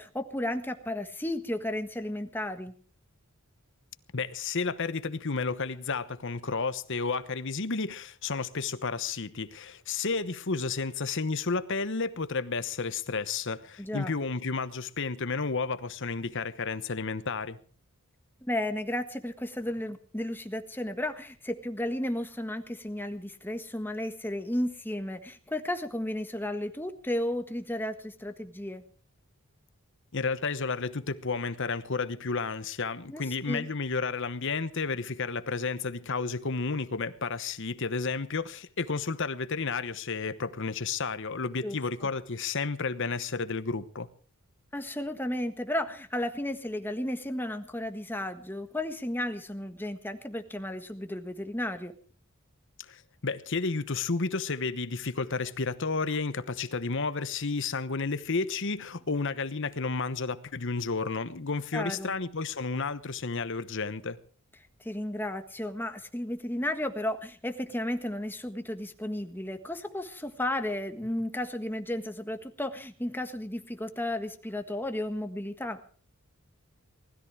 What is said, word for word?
oppure anche a parassiti o carenze alimentari? Beh, se la perdita di piume è localizzata con croste o acari visibili, sono spesso parassiti. Se è diffusa senza segni sulla pelle, potrebbe essere stress. In Già. più, un piumaggio spento e meno uova possono indicare carenze alimentari. Bene, grazie per questa delu- delucidazione, però se più galline mostrano anche segnali di stress o malessere insieme, in quel caso conviene isolarle tutte o utilizzare altre strategie? In realtà isolarle tutte può aumentare ancora di più l'ansia, Eh quindi sì. meglio migliorare l'ambiente, verificare la presenza di cause comuni come parassiti, ad esempio, e consultare il veterinario se è proprio necessario. L'obiettivo, Giusto. ricordati, è sempre il benessere del gruppo. Assolutamente, però alla fine se le galline sembrano ancora a disagio, quali segnali sono urgenti anche per chiamare subito il veterinario? Beh, chiedi aiuto subito se vedi difficoltà respiratorie, incapacità di muoversi, sangue nelle feci o una gallina che non mangia da più di un giorno. Gonfiori Chiaro, strani poi sono un altro segnale urgente. ti ringrazio, ma se il veterinario però effettivamente non è subito disponibile, cosa posso fare in caso di emergenza, soprattutto in caso di difficoltà respiratorie o immobilità?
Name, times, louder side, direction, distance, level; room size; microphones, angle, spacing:
voice 1, 0.0-2.7 13.8-14.1 18.4-28.8 33.1-33.7 41.6-41.8 44.7-51.9 61.7-62.1 64.8-75.8, left 1 dB, 10° left, 1.5 m, -33 dB
voice 2, 4.1-17.6 30.1-44.1 52.9-64.2, left 4 dB, 60° left, 1.1 m, -32 dB
20.0 x 13.5 x 4.9 m
head